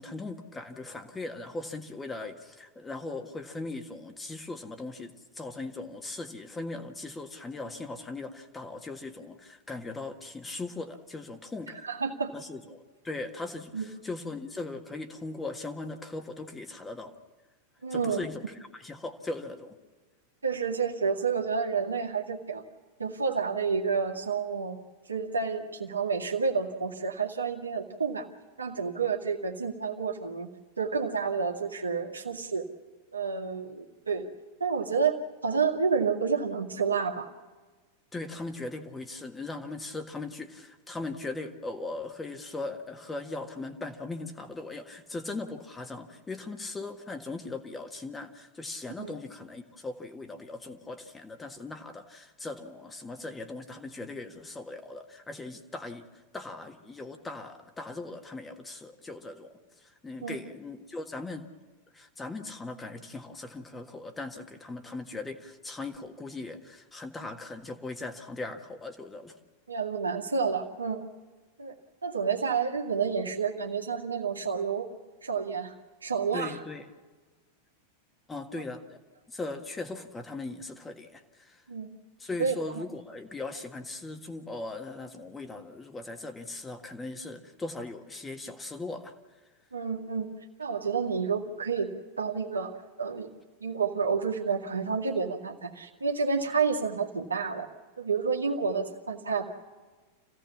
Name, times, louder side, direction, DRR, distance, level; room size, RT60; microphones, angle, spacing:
voice 1, 0.0-11.9 12.3-17.1 17.9-18.4 18.7-19.8 38.1-56.0 56.3-61.5 61.9-69.4 76.3-76.9 78.3-79.0 79.3-81.6 82.2-89.1, left 2 dB, 15° left, 5 dB, 1.7 m, -39 dB
voice 2, 11.8-12.3 13.7-13.9 17.8-18.2 20.4-22.6 23.0-24.8 25.1-28.3 28.6-30.5 30.8-32.7 33.1-34.3 34.6-37.3 49.0-49.1 60.2-60.4 69.7-71.0 71.6-71.8 72.0-74.9 75.2-75.7 76.0-76.6 78.5-78.6 81.7-81.9 82.4-82.8 89.7-90.3 90.6-93.3 93.6-97.7 98.0-99.5, right 5 dB, 75° right, 1 dB, 2.1 m, -29 dB
26.5 x 16.5 x 7.3 m, 1.3 s
figure-of-eight pair, 90°, 0 cm